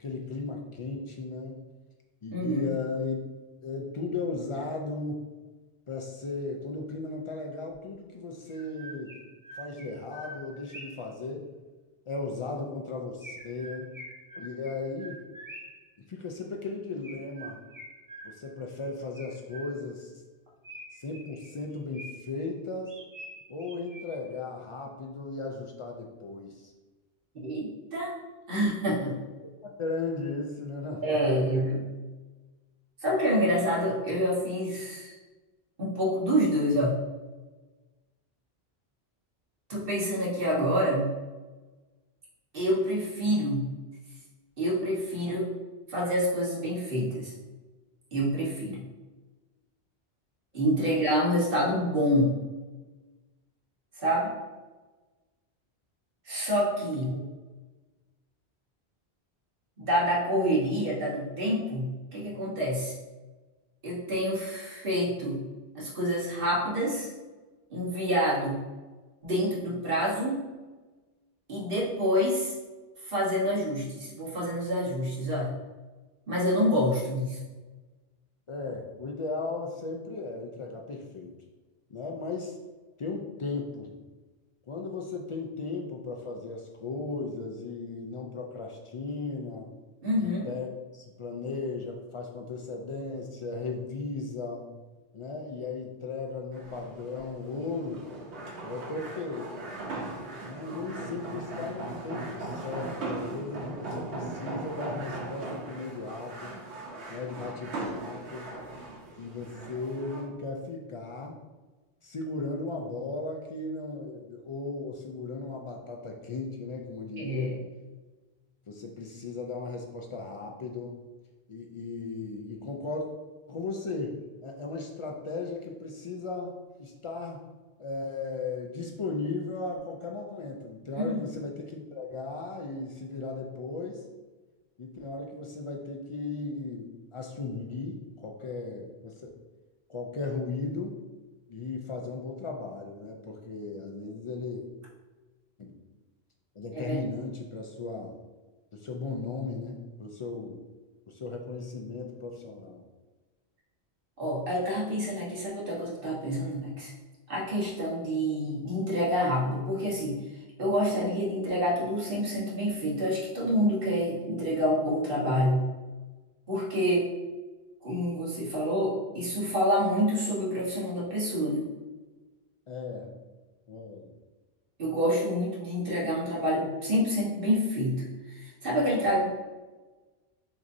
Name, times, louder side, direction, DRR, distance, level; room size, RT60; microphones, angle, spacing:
voice 1, 0.0-1.6 2.2-3.2 3.6-5.3 5.9-9.2 9.6-11.5 12.1-13.9 14.4-15.2 16.1-17.6 18.2-20.1 20.9-22.9 23.5-26.7 29.0-29.1 29.4-31.0 31.3-31.4 50.8-51.1 57.1-57.3 78.5-81.4 81.9-82.6 83.0-83.9 84.7-89.7 90.2-90.7 90.9-94.7 95.1-98.1 98.6-99.7 100.4-106.5 107.1-108.5 109.2-111.4 112.0-117.5 118.7-121.0 121.5-123.1 123.5-127.4 127.8-134.0 134.8-139.3 139.9-141.0 141.5-144.6 145.6-145.8 146.6-148.2 148.7-150.6 151.1-152.9 172.7-173.1 173.7-174.1, left 3 dB, 55° left, 1 dB, 0.3 m, -36 dB
voice 2, 2.3-2.7 27.4-28.1 28.5-29.1 31.0-31.8 33.0-35.2 35.8-37.0 39.7-41.1 42.5-43.7 44.6-45.5 45.9-47.3 48.1-48.8 50.5-52.3 54.0-54.3 56.2-57.2 59.8-62.9 63.8-65.4 65.7-67.1 67.7-68.6 69.2-70.4 71.5-72.5 73.0-75.5 76.3-77.4 90.0-90.5 117.2-117.6 131.0-131.2 146.7-147.0 154.2-156.9 157.3-160.2 160.6-165.7 166.5-167.1 167.8-171.7 174.8-179.2, equal, 55° right, -5 dB, 1.4 m, -27 dB
Chirp tweet, 8.5-11.1 13.2-15.9 17.0-18.6 19.1-20.0 20.6-22.4 22.9-24.4, right 1 dB, 20° right, 0.8 m, -46 dB
sound 1, 96.5-110.3, right 2 dB, 85° right, 1.1 m, -39 dB
6.1 x 2.6 x 2.6 m, 1.2 s
omnidirectional pair, 1.1 m